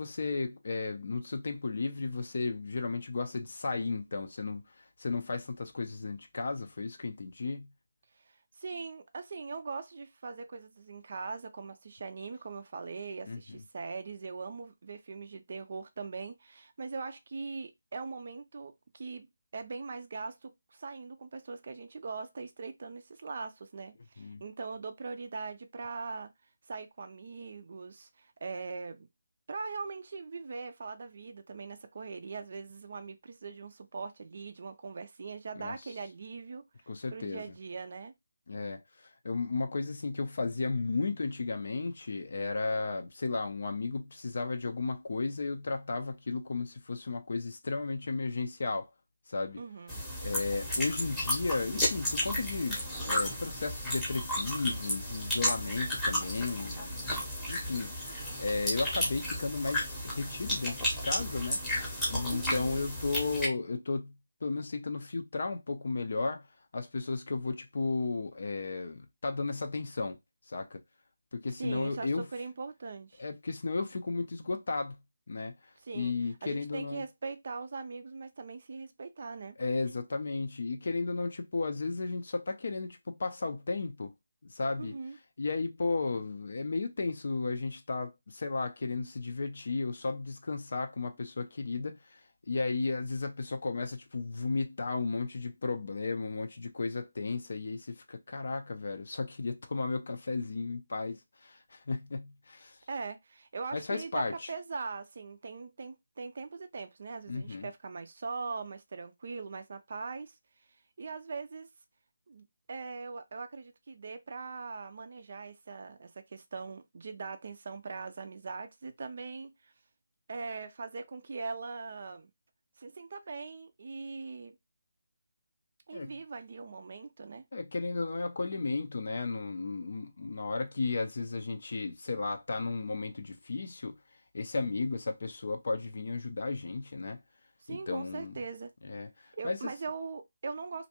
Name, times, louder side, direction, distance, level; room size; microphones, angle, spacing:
voice 1, 0.0-4.6 5.0-7.7 13.3-13.4 24.2-24.4 35.6-35.8 36.9-37.4 38.5-38.8 39.2-48.9 49.3-49.6 50.2-61.6 62.1-64.1 64.4-66.5 66.7-70.2 70.5-70.8 71.3-72.2 73.2-75.0 75.3-75.5 75.9-77.0 79.6-84.1 84.4-85.0 85.4-92.0 92.5-102.8 103.7-104.5 107.3-107.7 125.9-126.1 127.5-134.0 134.3-137.2 137.7-138.3 138.8-139.1 139.4-139.6, left 3 dB, 60° left, 0.4 m, -34 dB
voice 2, 8.2-19.3 19.5-26.3 26.7-29.1 29.5-36.7 37.1-38.1 49.6-50.0 62.3-62.9 71.6-73.2 75.8-76.1 76.4-79.6 84.8-85.2 102.9-110.4 111.0-111.7 112.3-119.7 120.3-122.3 122.8-124.6 125.9-127.5 137.6-138.7 139.3-140.9, right 4 dB, 50° right, 0.3 m, -41 dB
sound 1, 49.9-63.5, equal, 5° left, 0.8 m, -33 dB
2.5 x 2.2 x 2.8 m
figure-of-eight pair, 165°, 0 cm